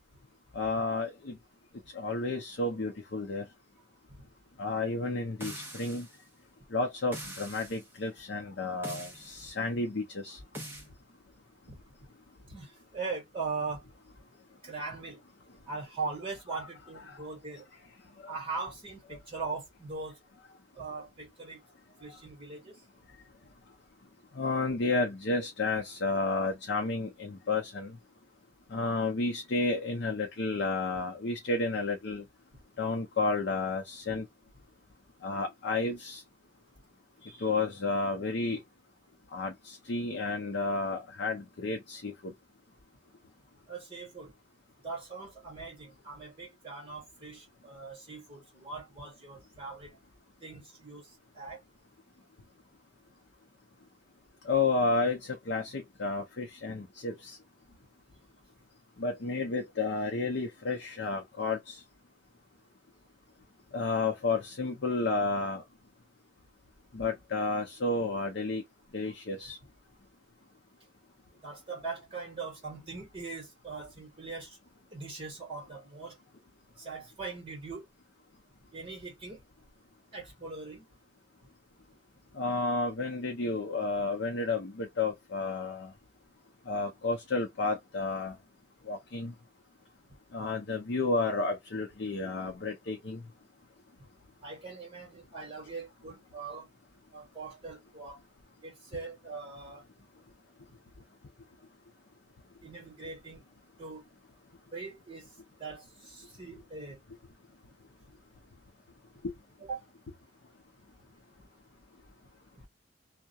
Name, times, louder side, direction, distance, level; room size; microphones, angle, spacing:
voice 1, 0.5-1.4 1.9-3.5 4.6-6.1 6.7-10.4 16.5-16.6 17.1-17.2 18.2-18.3 24.3-28.0 28.7-32.3 32.8-34.3 35.2-36.2 37.2-38.6 39.3-42.3 54.4-57.4 59.0-61.8 63.7-65.6 66.9-68.6 68.9-69.6 82.3-85.9 86.7-88.4 88.9-89.3 90.3-93.3 109.2-109.3, left 3 dB, 65° left, 0.6 m, -31 dB
sound 1, 5.4-6.2 7.1-7.8 8.8-9.4 10.5-10.9, equal, 10° right, 0.8 m, -43 dB
voice 2, 12.5-13.9 14.6-15.2 15.7-17.7 18.3-20.2 20.7-21.6 22.0-22.8 43.7-44.3 44.8-50.0 50.4-51.6 71.3-74.6 74.9-76.2 76.8-77.9 78.7-79.4 80.1-80.9 94.4-96.7 97.1-98.2 98.6-99.8 102.6-103.5 103.8-104.0 104.7-107.0 109.6-109.9 111.4-111.5, right 4 dB, 30° right, 1.1 m, -41 dB
2.3 x 2.1 x 2.7 m
head